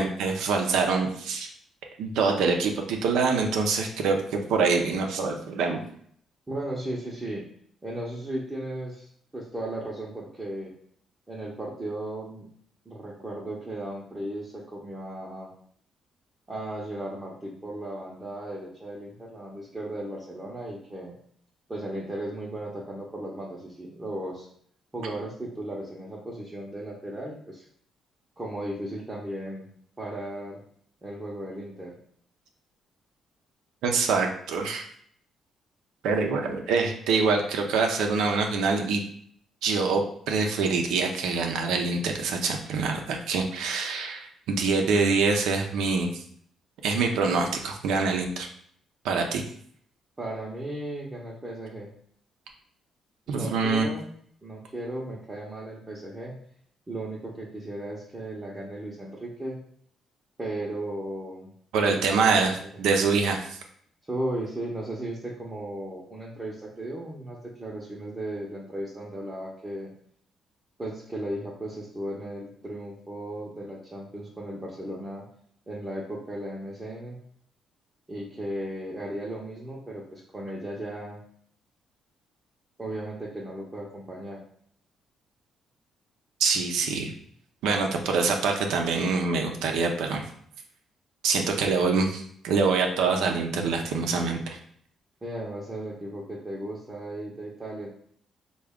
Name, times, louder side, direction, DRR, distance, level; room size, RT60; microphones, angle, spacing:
voice 1, 0.0-1.5 2.0-5.8 33.8-34.9 36.0-39.0 39.6-46.2 46.8-48.5 49.0-49.4 53.3-53.9 61.7-63.6 86.4-87.1 87.6-90.3 91.2-94.6, right 4 dB, 85° right, 3 dB, 0.5 m, -25 dB
voice 2, 6.5-7.4 7.8-10.7 11.3-12.4 12.9-15.5 16.5-21.1 21.7-24.5 24.9-27.7 28.4-29.7 30.0-30.6 31.0-31.9 50.2-51.9 53.3-54.1 54.4-56.4 56.9-59.6 60.4-61.5 61.8-62.7 64.0-69.9 70.8-75.3 75.7-77.2 78.1-81.2 82.8-84.4 95.2-97.9, right 1 dB, 20° right, -5 dB, 0.7 m, -36 dB
3.4 x 2.2 x 3.5 m, 0.63 s
cardioid pair, 90°, 0 cm